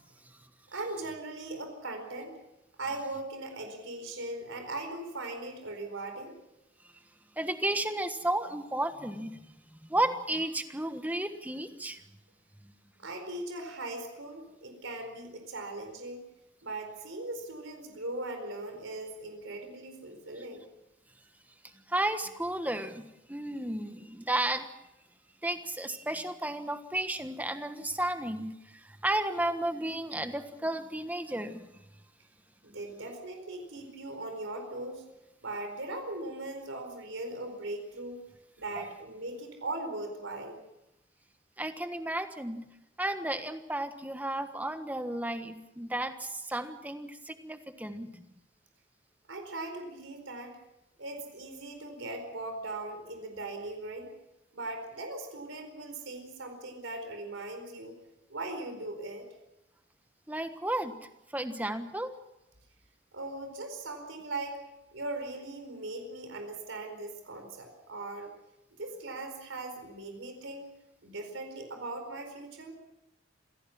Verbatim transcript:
I'm generally a content. I work in a education and I do find it rewarding. Education is so important. What age group do you teach? I teach a high school. It can be challenging, but seeing the students grow and learn is incredibly fulfilling. High schooler. Hmm, that takes a special kind of patience and understanding. I remember being a difficult teenager. They definitely keep you on your toes, but there are moments of real a breakthrough that make it all worthwhile. I can imagine. And the impact you have on their life, that's something significant. I try to believe that it's easy to get bogged down in the daily grind, but then a student will say something that reminds you why you do it. Like what, for example? Oh, just something like, you really made me understand this concept, or this class has made me think differently about my future.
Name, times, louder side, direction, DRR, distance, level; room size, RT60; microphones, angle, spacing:
voice 1, 0.7-2.3 2.8-6.4 13.0-16.2 16.6-20.7 32.6-35.0 35.4-38.2 38.6-40.6 49.3-50.6 51.0-54.1 54.5-58.0 58.3-59.3 63.1-64.6 64.9-68.3 68.8-70.7 71.0-72.8, right 2 dB, 85° right, 5 dB, 4.4 m, -39 dB
voice 2, 7.4-9.4 9.9-12.0 21.9-24.7 25.4-31.7 38.8-38.9 41.6-42.7 43.0-48.2 60.3-61.0 61.3-62.1, right 1 dB, 10° right, 8 dB, 1.3 m, -33 dB
27.0 x 16.5 x 7.2 m, 0.91 s
head